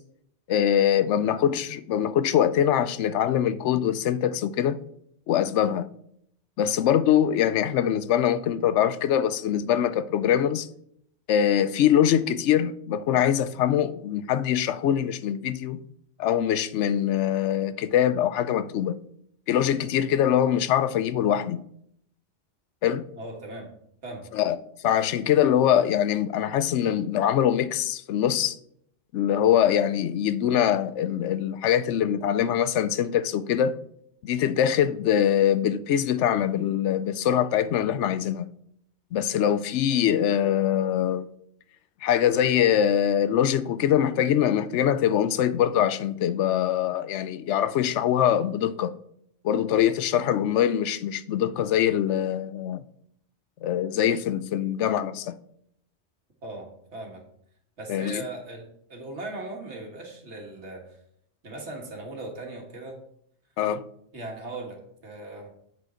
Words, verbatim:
آه، ما بناخدش ما بناخدش وقتنا عشان نتعلم الكود والسنتكس وكده وأسبابها. بس برضو يعني احنا بالنسبة لنا، ممكن انت ما تعرفش كده، بس بالنسبة لنا كبروجرامرز في لوجيك كتير بكون عايز افهمه من حد يشرحه لي، مش من فيديو او مش من آه، كتاب او حاجة مكتوبة. في لوجيك كتير كده اللي هو مش هعرف اجيبه لوحدي. حلو. اه تمام، ف- فاهمك. فعشان كده اللي هو يعني انا حاسس ان لو عملوا ميكس في النص، اللي هو يعني يدونا ال- الحاجات اللي بنتعلمها مثلا سينتاكس وكده، دي تتاخد آه، بالبيس بتاعنا، بال- بالسرعة بتاعتنا اللي احنا عايزينها. بس لو في آه، حاجة زي لوجيك وكده، محتاجين محتاجينها تبقى اون سايت برضه، عشان تبقى يعني يعرفوا يشرحوها بدقة. برضه طريقة الشرح الأونلاين مش مش بدقة زي ال- آه، زي في ال- في الجامعة نفسها. اه فاهمك. بس فاهمني؟ هي ال- الاونلاين عموما ما بيبقاش لل لمثلا سنه اولى وتانية وكده. اه. يعني هقول لك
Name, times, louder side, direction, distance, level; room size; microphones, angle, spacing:
voice 1, 0.5-4.8 5.3-5.9 6.6-10.7 11.3-15.8 16.2-19.0 19.5-21.6 22.8-23.1 24.3-24.6 24.8-28.6 29.1-33.8 34.2-38.5 39.1-41.3 42.0-48.9 49.4-52.8 53.6-55.4 57.9-58.2 63.6-63.8, left 10 dB, 85° left, 0.9 m, -23 dB
voice 2, 23.2-23.7 24.0-24.3 56.4-57.2 57.8-61.0 61.4-63.0 64.1-65.5, right 2 dB, 75° right, 1.9 m, -38 dB
7.6 x 6.3 x 4.3 m
omnidirectional pair, 1.2 m